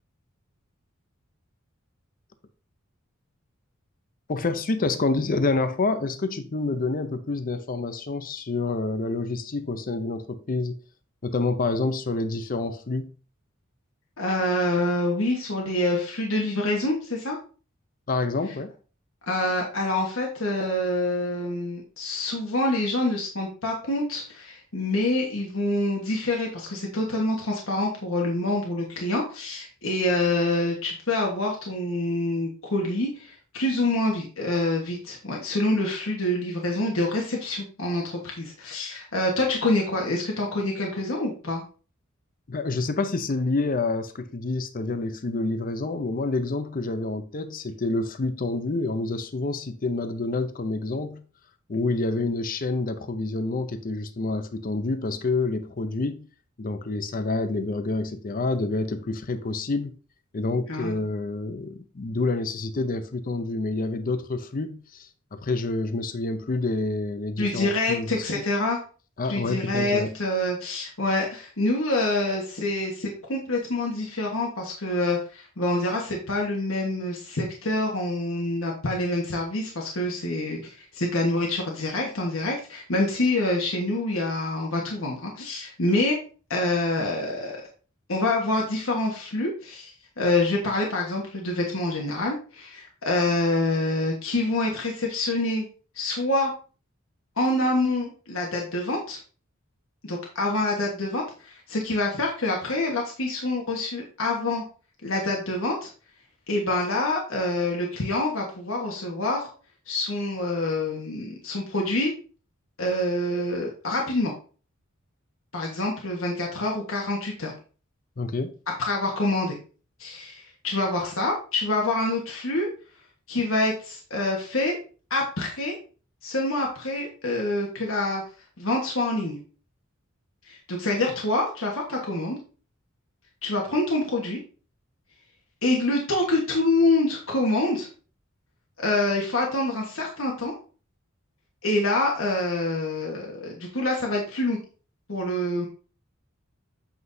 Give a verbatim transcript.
Pour faire suite à ce qu'on disait la dernière fois, est-ce que tu peux me donner un peu plus d'informations sur euh, la logistique au sein d'une entreprise, notamment par exemple sur les différents flux? Euh, oui, sur les euh, flux de livraison, c'est ça? Par exemple, ouais. Euh, alors en fait, euh, souvent les gens ne se rendent pas compte, mais ils vont différer parce que c'est totalement transparent pour le membre ou le client. Et euh, tu peux avoir ton colis plus ou moins vi- euh, vite, ouais, selon le flux de livraison et de réception en entreprise. Euh, toi, tu connais quoi? Est-ce que tu en connais quelques-uns ou pas? Ben, je ne sais pas si c'est lié à ce que tu dis, c'est-à-dire les flux de livraison, mais moi, l'exemple que j'avais en tête, c'était le flux tendu, et on nous a souvent cité McDonald's comme exemple, où il y avait une chaîne d'approvisionnement qui était justement un flux tendu parce que les produits, donc les salades, les burgers, et cetera, devaient être le plus frais possible, et donc Ah, euh, d'où la nécessité d'un flux tendu. Mais il y avait d'autres flux. Après, je je me souviens plus des les plus différents flux direct, existants. et cetera. Ah Plus ouais, peut-être, ouais. direct. Euh, ouais. Nous, euh, c'est c'est complètement différent parce que, euh, ben, on dira, c'est pas le même secteur, on n'a pas les mêmes services parce que c'est c'est de la nourriture directe, en direct. Même si euh, chez nous, il y a, on va tout vendre, hein. Mais euh, on va avoir différents flux. Euh, je vais parler par exemple de vêtements en général, euh, qui vont être réceptionnés soit en amont la date de vente, donc avant la date de vente, ce qui va faire qu'après, lorsqu'ils sont reçus avant la date de vente, et ben là, euh, le client va pouvoir recevoir son, euh, son produit euh, rapidement. Par exemple, vingt-quatre heures ou quarante-huit heures Ok. après avoir commandé. Tu vas avoir ça. Tu vas avoir un autre flux qui va être euh, fait après, seulement après euh, que la vente soit en ligne. Donc, ça veut dire, toi, tu vas faire ta commande, tu vas prendre ton produit, et le temps que tout le monde commande, euh, il faut attendre un certain temps. Et là, euh, du coup, là, ça va être plus long pour le,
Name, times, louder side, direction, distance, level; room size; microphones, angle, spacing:
voice 1, 4.3-10.7 11.2-13.1 18.1-18.7 42.5-51.2 51.7-56.2 56.6-59.9 60.3-68.2 69.2-70.1 118.2-118.5, left 3 dB, 45° left, 0.6 m, -28 dB
voice 2, 14.2-17.4 19.3-41.6 60.7-61.0 67.4-68.8 69.3-86.2 86.5-87.6 88.1-95.6 95.9-96.5 97.4-99.2 100.0-104.6 105.0-105.9 106.5-109.5 109.9-112.1 112.8-114.3 115.5-117.5 118.8-119.6 120.0-122.7 123.3-124.8 125.1-125.8 126.2-128.2 128.6-129.4 130.4-132.4 133.4-134.4 135.6-137.9 138.8-140.5 141.6-144.6 145.1-145.7, left 2 dB, 75° left, 1.5 m, -26 dB
7.8 x 5.8 x 2.7 m
head